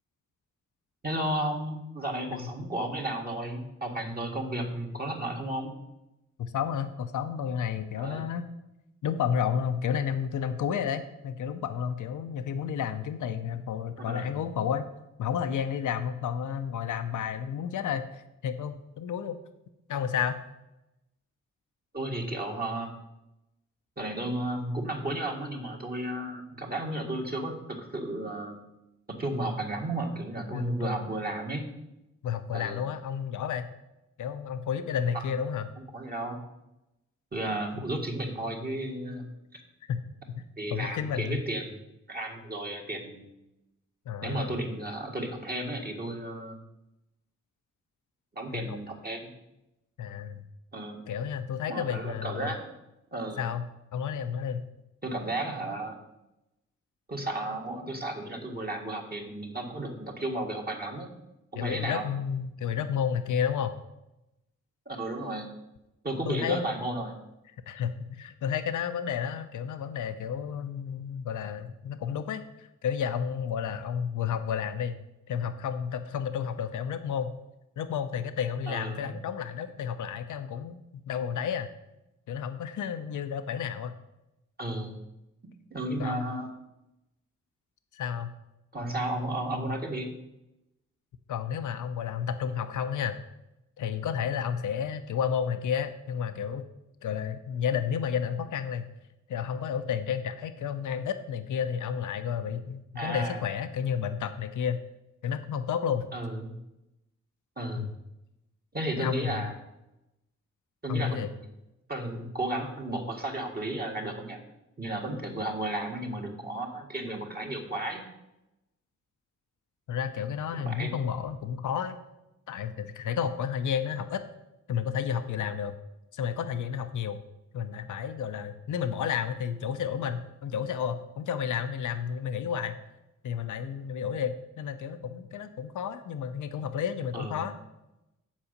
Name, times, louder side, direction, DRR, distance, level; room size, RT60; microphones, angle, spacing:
voice 1, 1.0-5.7 8.0-8.2 14.1-14.3 21.9-22.9 24.0-28.6 29.1-31.6 32.5-32.8 35.9-36.4 37.3-39.3 40.6-41.8 42.1-43.3 44.2-46.5 48.3-49.3 50.7-51.0 51.7-52.7 53.1-53.4 55.0-55.9 57.1-61.1 61.5-62.0 64.8-65.5 66.0-67.2 78.7-79.2 84.6-85.0 85.7-86.5 88.7-90.1 102.9-103.4 106.1-106.5 107.6-107.9 108.7-109.5 110.8-111.3 111.9-114.4 114.8-118.0 120.6-120.9 137.1-137.5, right 1 dB, 30° right, 0 dB, 1.7 m, -33 dB
voice 2, 6.4-8.5 9.0-14.8 15.2-19.4 19.9-20.4 30.5-30.9 32.2-33.7 34.2-35.7 39.8-40.0 40.3-40.4 40.7-41.4 44.1-44.5 48.5-48.8 50.0-50.4 51.1-52.5 53.4-53.6 53.9-54.6 61.6-63.7 66.3-66.7 67.7-75.0 75.3-77.3 77.8-81.7 82.3-83.9 86.0-86.3 87.9-88.3 91.3-93.2 93.8-96.7 97.0-98.9 99.3-104.8 105.2-106.1 107.8-107.9 109.0-109.4 110.9-111.3 119.9-122.0 122.5-124.2 124.7-125.8 126.1-127.2 127.5-132.8 133.2-137.5, left 8 dB, 90° left, 9 dB, 0.6 m, -31 dB
7.3 x 4.8 x 6.5 m, 0.92 s
cardioid pair, 60°, 30 cm